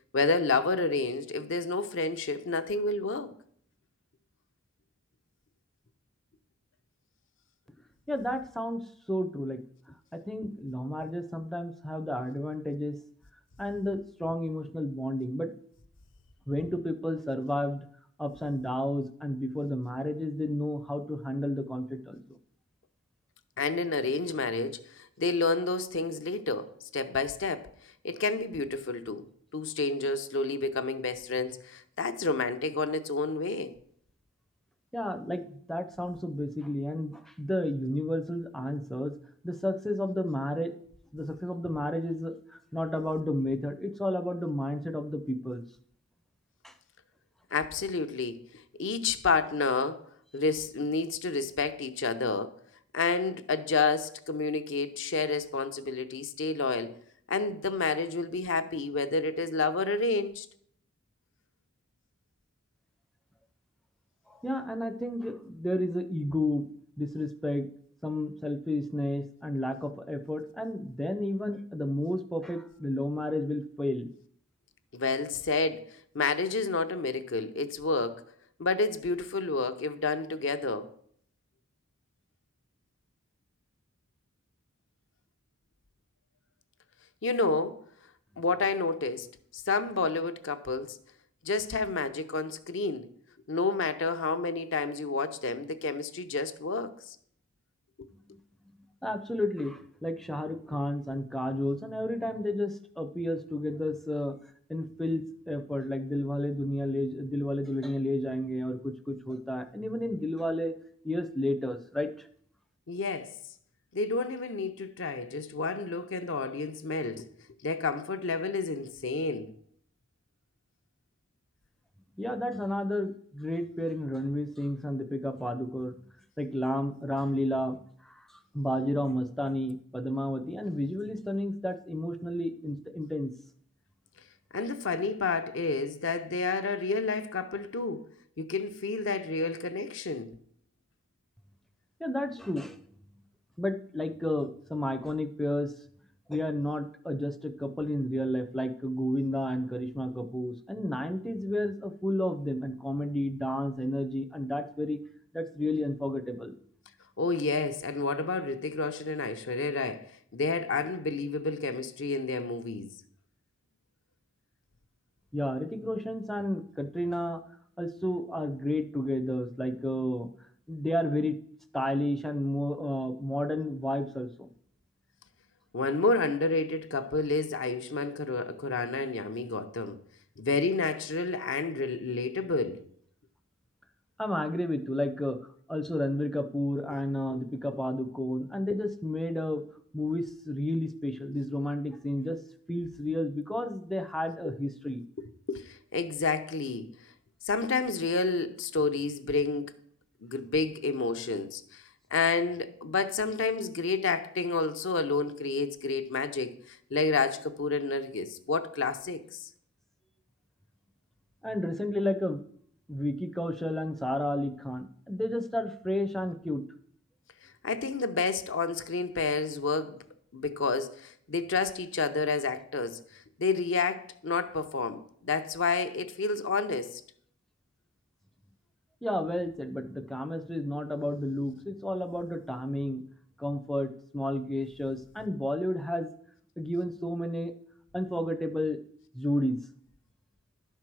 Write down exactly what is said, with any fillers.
Whether love or arranged, if there's no friendship, nothing will work. Yeah, that sounds so true. Like, I think love marriages sometimes have the advantages and the strong emotional bonding, but when two people survived ups and downs and before the marriages, they know how to handle the conflict also. And in arranged marriage, they learn those things later, step by step. It can be beautiful too. Two strangers slowly becoming best friends. That's romantic on its own way. Yeah, like that sounds so basically, and the universal answers, the success of the marriage, the success of the marriage is uh, not about the method, it's all about the mindset of the peoples. Absolutely. Each partner res- needs to respect each other and adjust, communicate, share responsibility, stay loyal, and the marriage will be happy whether it is love or arranged. Yeah, and I think there is a ego, disrespect, some selfishness, and lack of effort, and then even the most perfect love marriage will fail. Well said. Marriage is not a miracle, it's work, but it's beautiful work if done together. You know what I noticed? Some Bollywood couples just have magic on screen. No matter how many times you watch them, the chemistry just works. Absolutely, like Shah Rukh Khan's and Kajols, and every time they just appears together uh, in Phil's effort, like Dilwale Duniya Le Dilwale Dulhaniya Le Jayenge or Kuch Kuch Hota Hai, and even in Dilwale years later, right? Yes, they don't even need to try. Just one look and the audience melts. Their comfort level is insane. Yeah, that's another great pairing. Ranveer Singh and Deepika Padukone, like Lam, Ram Leela, Bajirao Mastani, Padmavati, and visually stunning. That's emotionally inst- intense. And the funny part is that they are a real life couple too. You can feel that real connection. Yeah, that's true. But like uh, some iconic pairs, we are not uh, just a couple in real life, like uh, Govinda and Karishma Kapoor. And nineties were uh, full of them, and comedy, dance, energy, and that's very that's really unforgettable. Oh, yes. And what about Ritik Roshan and Aishwarya Rai? They had unbelievable chemistry in their movies. Yeah, Ritik Roshan and Katrina also are great together. Like uh, they are very stylish and more uh, modern vibes also. One more underrated couple is Ayushmann Khur- Khurrana and Yami Gautam. Very natural and relatable. I'm agree with you. Like uh, also Ranbir Kapoor and uh, Deepika Padukone, and they just made uh, movies really special. This romantic scene just feels real because they had a history. Exactly. Sometimes real stories bring g- big emotions. And but sometimes great acting also alone creates great magic, like Raj Kapoor and Nargis. What classics! And recently, like a Vicky Kaushal and Sara Ali Khan, they just are fresh and cute. I think the best on screen pairs work b- because they trust each other as actors. They react, not perform. That's why it feels honest. Yeah, well said. But the chemistry is not about the looks. It's all about the timing, comfort, small gestures, and Bollywood has given so many unforgettable joodies.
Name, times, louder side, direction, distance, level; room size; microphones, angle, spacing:
voice 1, 0.1-3.3 23.6-27.7 28.0-29.3 29.5-33.7 47.5-50.0 50.3-52.5 52.9-56.9 57.3-60.5 74.9-75.9 76.1-78.2 78.6-80.9 87.2-87.8 88.4-89.3 89.5-91.0 91.4-93.1 93.5-97.2 98.0-98.1 112.9-113.3 113.9-117.3 117.6-119.5 134.5-138.1 138.4-140.3 157.2-162.9 175.7-180.0 180.4-182.8 187.3-187.4 188.3-188.4 195.2-196.9 197.5-199.7 200.2-201.8 202.1-209.5 217.6-220.0 220.3-227.0, left 3 dB, 70° left, 0.7 m, -30 dB
voice 2, 8.1-9.6 10.1-13.0 13.6-15.5 16.5-17.9 18.2-22.4 34.9-39.2 39.4-40.8 41.1-45.6 46.6-46.7 64.3-66.7 67.0-67.7 68.0-74.1 99.0-104.4 104.7-110.8 111.0-112.1 122.2-125.9 126.4-128.2 128.5-133.3 142.0-142.8 143.6-145.7 146.3-155.0 155.3-156.5 165.3-167.4 167.8-170.3 170.7-171.4 171.7-174.5 184.2-189.7 189.9-192.4 192.7-195.0 211.4-212.4 212.9-216.6 229.0-233.0 233.4-236.1 236.6-237.5 237.9-238.8 239.1-239.6, left 1 dB, ahead, 0.4 m, -32 dB
11.5 x 4.5 x 6.1 m
head